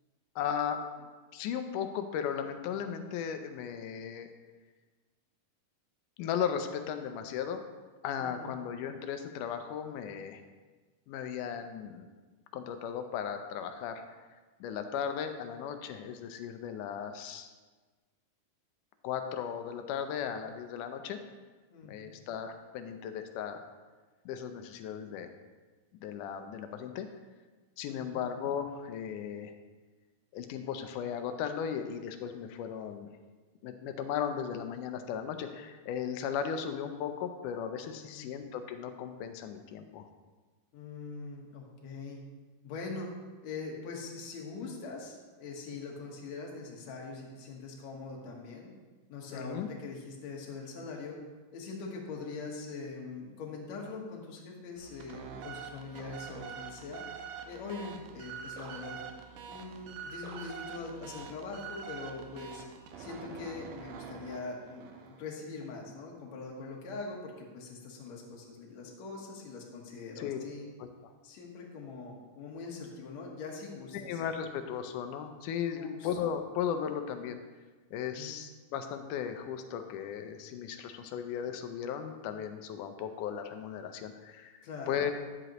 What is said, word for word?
Ah, sí, un poco, pero lamentablemente me no lo respetan demasiado. Ah, cuando yo entré a este trabajo, me me habían contratado para trabajar de la tarde a la noche, es decir, de las cuatro de la tarde a diez de la noche, eh, Ujú. estar pendiente de esta de esas necesidades de de la de la paciente. Sin embargo, eh, el tiempo se fue agotando y y después me fueron me me tomaron desde la mañana hasta la noche. El salario subió un poco, pero a veces sí siento que no compensa mi tiempo. Mm, okey. Bueno, eh, pues, si gustas, eh, si lo consideras necesario, si te sientes cómodo también, no sé, Ujú, ahorita que dijiste eso del salario, eh, siento que podrías, em, comentarlo con tus jefes, eh, o con sus familiares o quien sea. Eh, oigan, eh, pues, la verdad, mm, disfruto disfruto hacer el trabajo, pero, pues, siento que me gustaría, mm, recibir más, ¿no? Comparado con lo que hago, porque, pues, estas son las cosas las cosas y las considero sí, así. por supuesto. Siempre como como muy asertivo, ¿no? Ya si Sí, gustas. más respetuoso, ¿no? Sí, puedo Justo. puedo verlo también. Ujú. Es bastante justo que si mis responsabilidades subieron, también suba un poco la remuneración. Claro. Pues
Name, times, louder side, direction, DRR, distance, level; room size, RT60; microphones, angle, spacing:
voice 1, 0.4-4.3 6.2-7.6 8.0-10.4 11.1-12.1 12.5-14.0 14.6-17.5 19.0-21.2 21.9-23.6 24.3-25.3 26.0-27.1 27.8-29.5 30.3-33.1 33.6-40.1 49.3-49.7 70.2-70.4 70.8-71.1 73.9-77.4 77.9-85.1, left 8 dB, 80° left, 7 dB, 2.1 m, -36 dB
voice 2, 8.2-8.5 21.7-22.1 27.9-28.2 38.0-38.4 40.7-42.2 42.6-43.1 43.4-48.7 49.1-51.2 51.5-57.0 57.5-59.0 59.5-62.6 63.0-70.7 71.2-74.2 75.8-76.1 78.2-78.4 84.6-85.0, left 4 dB, 60° left, -1 dB, 2.3 m, -42 dB
sound 1, 54.8-65.3, right 6 dB, 80° right, 2.2 m, -45 dB
10.5 x 7.9 x 2.9 m, 1.3 s
omnidirectional pair, 3.8 m